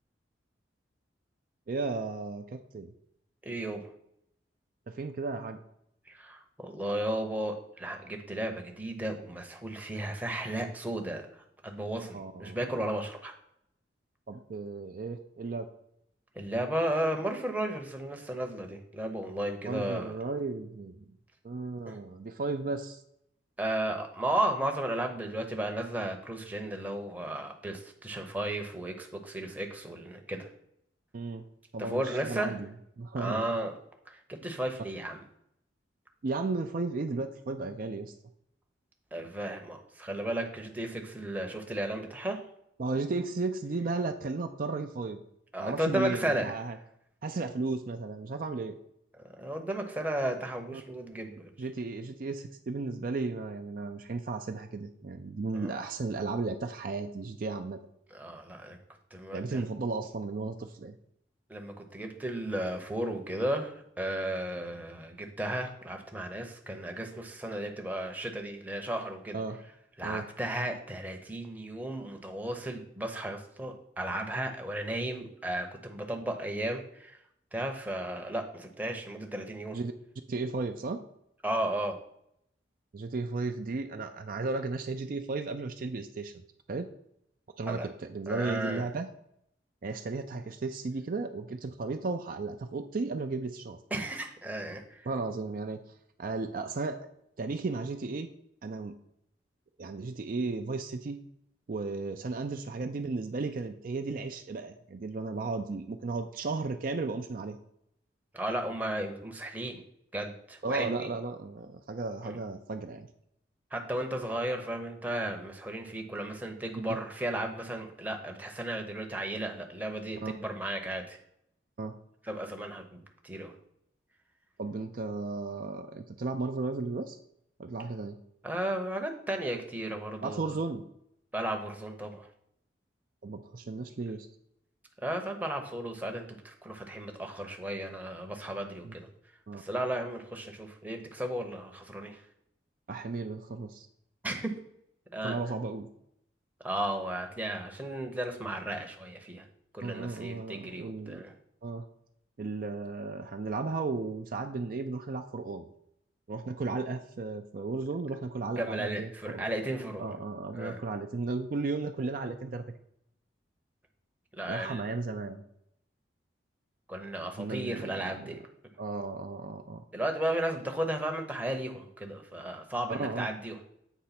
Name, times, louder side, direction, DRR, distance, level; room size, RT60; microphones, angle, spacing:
voice 1, 1.7-2.9 4.9-5.6 12.1-12.6 14.3-15.7 19.7-20.9 21.4-23.0 31.1-31.4 31.7-32.7 33.0-33.4 36.2-38.1 42.8-45.2 45.6-46.8 47.2-48.7 50.7-50.8 51.6-57.8 59.3-61.0 69.3-69.6 70.0-70.3 79.7-79.9 80.3-81.0 82.9-86.4 86.7-86.9 87.6-89.1 89.8-93.8 95.1-95.8 96.2-97.1 97.4-98.3 98.6-98.9 99.8-101.2 101.7-107.6 110.6-113.1 120.2-120.3 121.8-122.0 124.6-127.2 127.6-128.2 130.2-130.8 133.2-134.3 138.8-138.9 139.5-139.6 142.9-143.9 145.2-145.9 149.8-151.2 151.6-151.9 152.4-155.7 156.3-159.4 160.0-162.6 164.5-165.4 167.4-168.3 168.8-169.8 172.9-173.3, right 3 dB, 45° right, 6 dB, 0.4 m, -34 dB
voice 2, 3.4-3.8 6.1-13.3 16.3-20.1 21.9-22.0 23.6-30.5 31.8-32.6 33.2-33.8 34.1-35.2 39.1-42.4 45.5-46.5 49.3-51.5 55.5-55.8 58.1-58.8 59.1-59.7 61.5-69.4 70.0-77.2 77.5-79.8 81.4-82.0 87.7-87.9 88.3-88.9 93.9-95.1 108.3-109.8 110.1-111.1 112.2-112.4 113.7-121.2 122.2-123.5 128.4-130.6 131.3-132.3 135.0-139.1 139.5-142.2 144.2-144.5 145.1-145.4 146.6-149.4 149.7-151.3 158.6-160.1 160.5-160.8 164.3-164.8 166.9-168.4 169.9-173.6, right 1 dB, 10° right, 3 dB, 0.7 m, -34 dB
8.1 x 3.2 x 5.8 m, 0.75 s
head